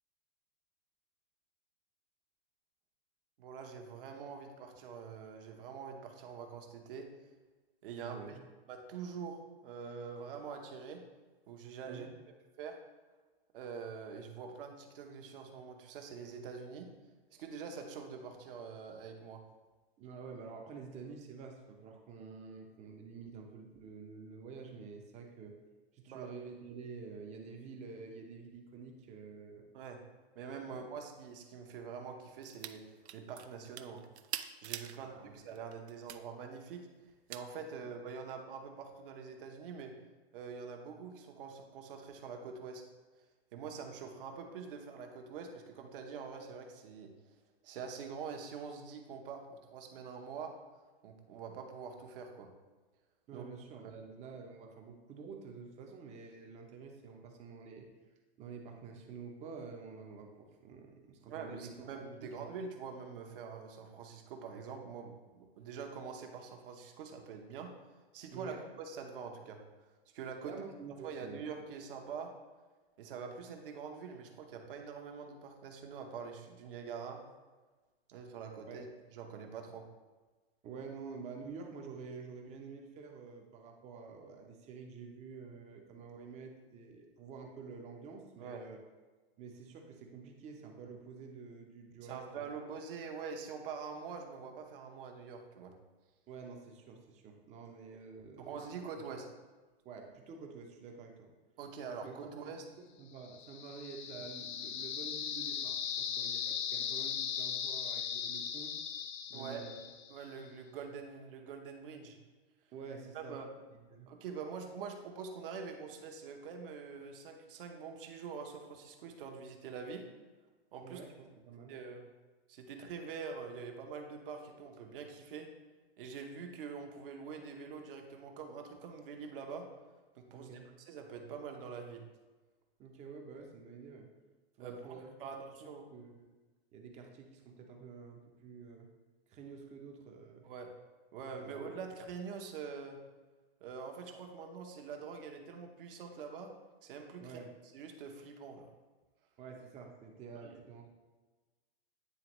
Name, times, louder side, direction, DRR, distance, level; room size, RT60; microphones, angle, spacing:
voice 1, 3.4-7.1 7.8-8.2 8.7-11.0 11.5-12.1 12.6-12.8 13.5-16.9 17.3-19.4 26.1-26.3 29.7-30.0 30.3-34.0 34.6-39.9 40.3-42.8 43.5-47.1 47.6-50.5 51.0-52.5 53.3-53.5 53.8-54.0 61.3-67.7 68.1-70.5 71.0-72.3 73.0-77.2 78.1-78.8 79.1-79.9 88.4-88.6 92.1-95.7 98.4-99.3 101.6-102.7 109.3-109.6 110.1-112.2 113.1-113.4 114.1-120.0 120.7-121.0 121.7-122.1 122.5-125.5 126.0-129.7 130.1-130.6 130.9-132.1 134.6-135.4 135.7-135.8 140.4-140.7 141.1-143.0 143.6-146.5 146.8-147.4 147.7-148.7 150.3-150.6, right 6 dB, 55° right, 3 dB, 1.1 m, -45 dB
voice 2, 8.0-8.4 11.8-12.1 20.0-25.6 25.9-29.6 30.7-30.9 35.0-35.5 37.8-37.9 53.3-57.9 58.4-61.9 62.2-62.5 68.3-68.6 70.4-71.4 78.7-78.8 80.6-88.8 89.4-92.6 96.3-98.6 99.0-99.1 99.8-101.3 101.9-108.7 109.3-109.9 112.7-113.4 113.9-114.1 120.8-121.7 130.3-130.7 132.8-134.1 134.6-135.6 135.9-136.3 136.7-138.9 139.3-140.5 141.4-141.7 147.2-147.5 149.4-150.9, right 5 dB, 20° right, 2 dB, 0.7 m, -49 dB
sound 1, 32.4-32.8 33.0-35.0 35.5-36.2 37.3-37.4, right 10 dB, 90° right, 0.5 m, -43 dB
sound 2, 103.3-110.2, left 8 dB, 50° left, 0.6 m, -38 dB
9.4 x 3.4 x 3.1 m, 1.3 s
hypercardioid pair, 140°, 32 cm